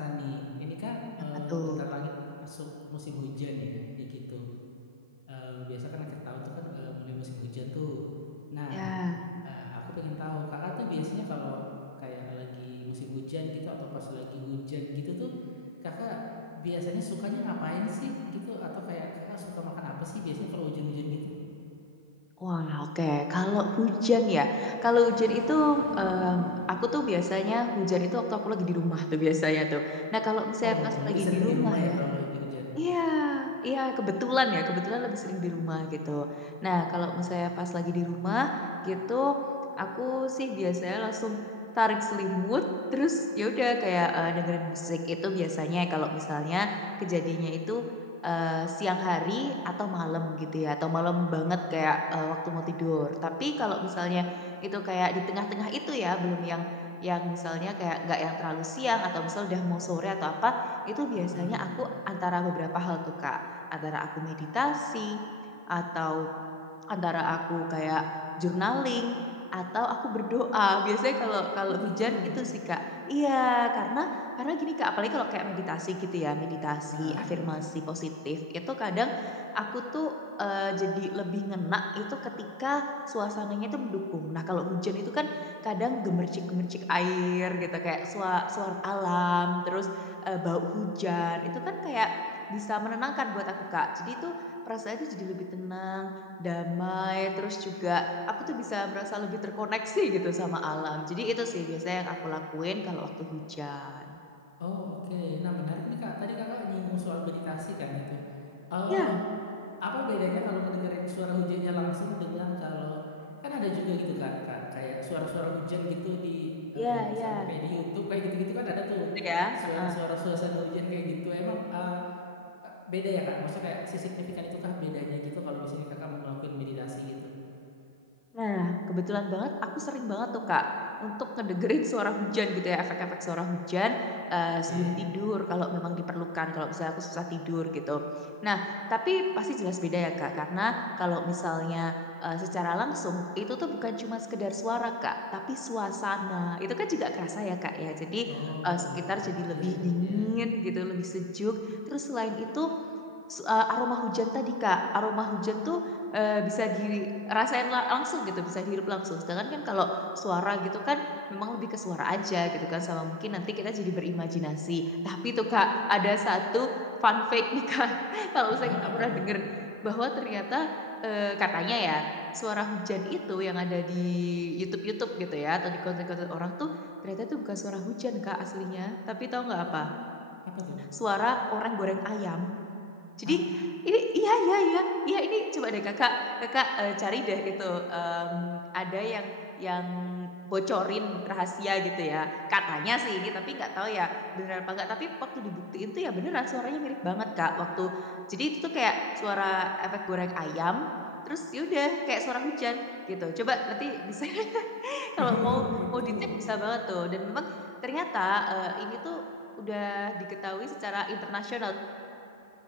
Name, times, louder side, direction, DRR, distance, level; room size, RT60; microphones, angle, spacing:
voice 1, 0.0-4.5 5.3-8.0 8.5-8.9 9.4-11.7 12.0-15.3 15.8-16.2 16.5-21.3 30.6-32.7 61.2-61.6 71.7-72.3 76.9-77.3 104.6-108.2 108.7-109.2 109.8-113.0 113.4-119.1 119.7-122.0 122.6-127.2 134.7-134.9 148.3-149.1 149.5-150.3 168.5-169.2 179.7-179.9 180.4-180.8 183.2-183.4 205.2-206.3, left 4 dB, 75° left, 1 dB, 0.8 m, -33 dB
voice 2, 1.3-1.8 8.7-9.2 22.4-32.0 32.8-39.4 39.8-41.4 41.7-42.6 42.9-47.9 48.2-56.7 57.0-60.6 60.9-63.4 63.7-65.2 65.7-66.3 66.9-68.1 68.4-69.2 69.5-74.1 74.4-92.1 92.5-94.4 94.7-96.1 96.4-104.2 108.9-109.2 116.8-117.5 119.2-120.0 128.3-130.7 131.0-134.0 134.3-138.0 138.4-152.8 153.3-155.8 156.1-161.0 161.3-166.7 167.0-169.4 169.8-170.7 171.0-172.0 172.3-176.7 177.0-179.9 181.0-182.6 183.2-183.4 183.8-200.9 201.3-205.6 205.9-206.1 206.5-207.5 207.8-209.2 209.6-211.7, left 2 dB, 10° left, 5 dB, 0.4 m, -30 dB
Engine starting, 24.8-27.8, left 2 dB, 25° left, 1.0 m, -41 dB
8.8 x 5.7 x 3.4 m, 2.8 s
hypercardioid pair, 150°, 2 cm